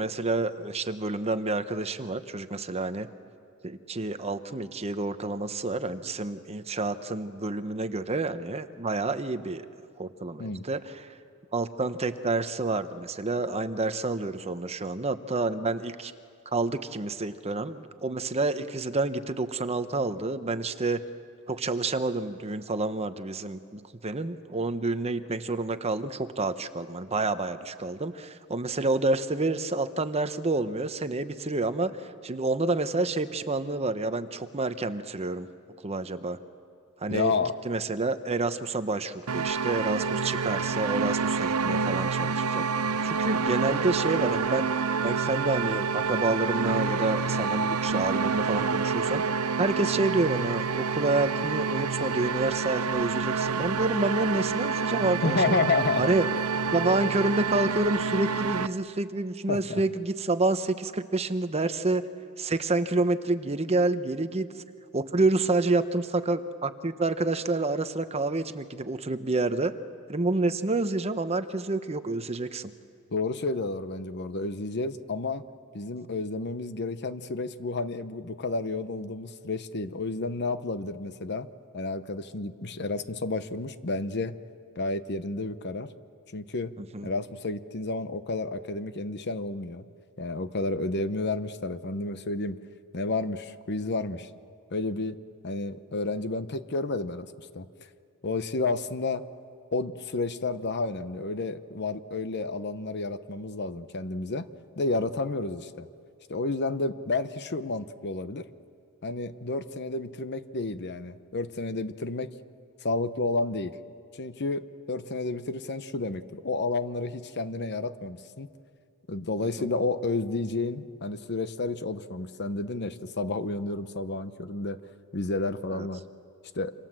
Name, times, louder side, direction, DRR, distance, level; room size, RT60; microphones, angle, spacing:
voice 1, 0.0-3.1 3.6-9.6 10.0-11.2 11.5-16.1 16.5-21.0 21.5-35.5 35.8-36.4 37.0-42.7 43.0-44.7 45.0-49.2 49.6-55.6 56.0-56.2 56.7-62.1 62.4-64.5 64.9-69.7 70.1-72.7 86.8-87.1 119.4-119.7 125.7-125.9, right 2 dB, 30° right, 10 dB, 0.9 m, -28 dB
voice 2, 37.1-37.5 55.2-56.1 59.5-59.8 73.1-75.4 75.7-81.5 81.7-84.4 84.8-85.9 86.3-86.7 87.0-89.8 90.2-92.6 92.9-94.3 94.7-95.2 95.4-97.7 98.2-99.2 99.7-104.5 104.8-105.9 106.3-108.5 109.0-112.3 112.8-113.8 114.1-118.5 119.1-124.8 125.1-126.0 126.5-126.7, left 3 dB, 50° left, 12 dB, 0.9 m, -31 dB
sound 1, 39.3-58.7, right 5 dB, 90° right, 0.8 m, -28 dB
28.0 x 27.0 x 7.6 m, 2.3 s
head